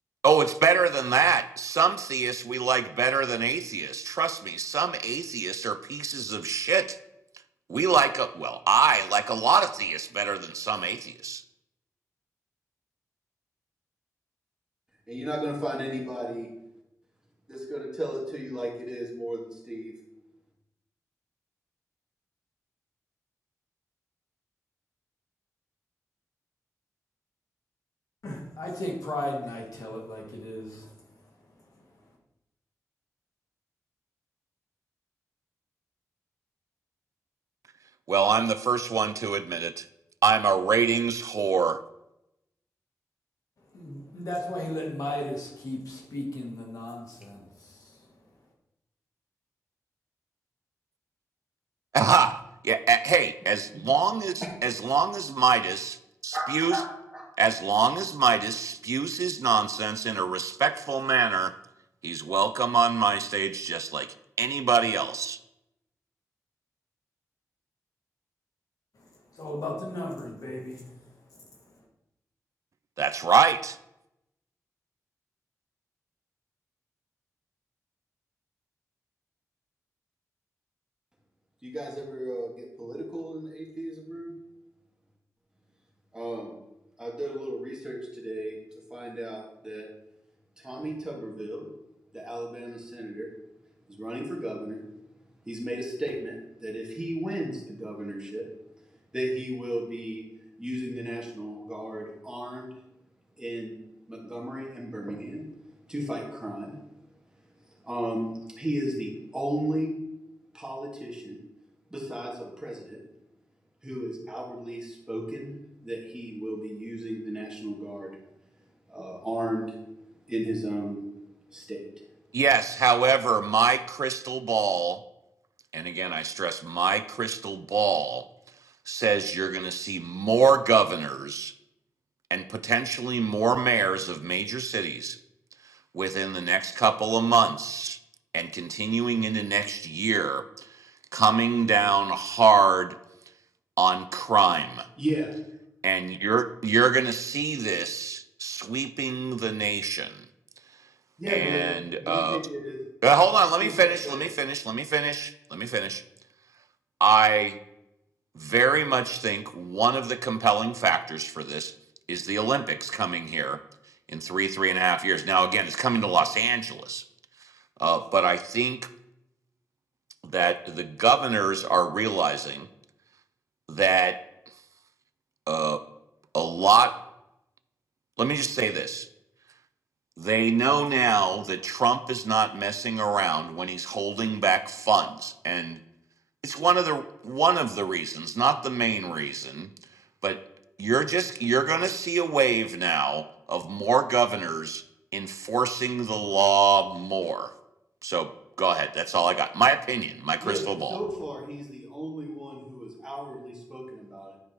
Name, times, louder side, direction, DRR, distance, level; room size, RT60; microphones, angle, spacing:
voice 1, 0.2-7.0 7.7-11.4 38.1-39.8 40.2-41.8 51.9-56.0 56.2-56.8 57.4-61.5 62.0-65.4 73.0-73.8 122.3-125.0 125.7-128.3 128.9-131.5 132.3-135.2 135.9-138.0 138.3-140.7 141.1-143.0 143.8-144.9 145.8-150.3 151.3-152.4 153.0-156.0 157.0-157.6 158.4-161.7 162.1-163.6 164.1-167.0 167.8-168.8 170.2-172.7 173.7-174.2 175.5-175.8 176.3-176.9 178.2-179.1 180.2-185.8 186.4-189.7 190.2-190.4 190.8-194.8 195.1-197.5 198.0-198.3 198.6-200.9, right 6 dB, 60° right, 13 dB, 0.4 m, -24 dB
voice 2, 15.1-16.5 17.5-19.9 56.3-56.9 57.1-57.3 81.6-84.3 86.1-86.6 87.0-88.6 88.9-89.9 90.6-91.6 92.1-93.3 93.9-94.8 95.5-98.5 99.1-100.3 100.6-102.8 103.4-103.8 104.1-105.5 105.9-106.8 107.6-110.0 110.5-111.4 111.9-113.0 113.8-115.6 115.8-118.1 118.9-119.8 120.3-121.0 121.5-121.9 145.0-145.3 151.2-152.8 153.6-154.3 200.4-204.4, right 1 dB, 10° right, -2 dB, 2.4 m, -34 dB
voice 3, 28.2-31.9 43.7-47.4 47.9-48.2 68.9-71.8, left 1 dB, 75° left, -1 dB, 2.5 m, -36 dB
10.5 x 4.8 x 4.6 m, 0.86 s
wide cardioid pair, 100°, 6 cm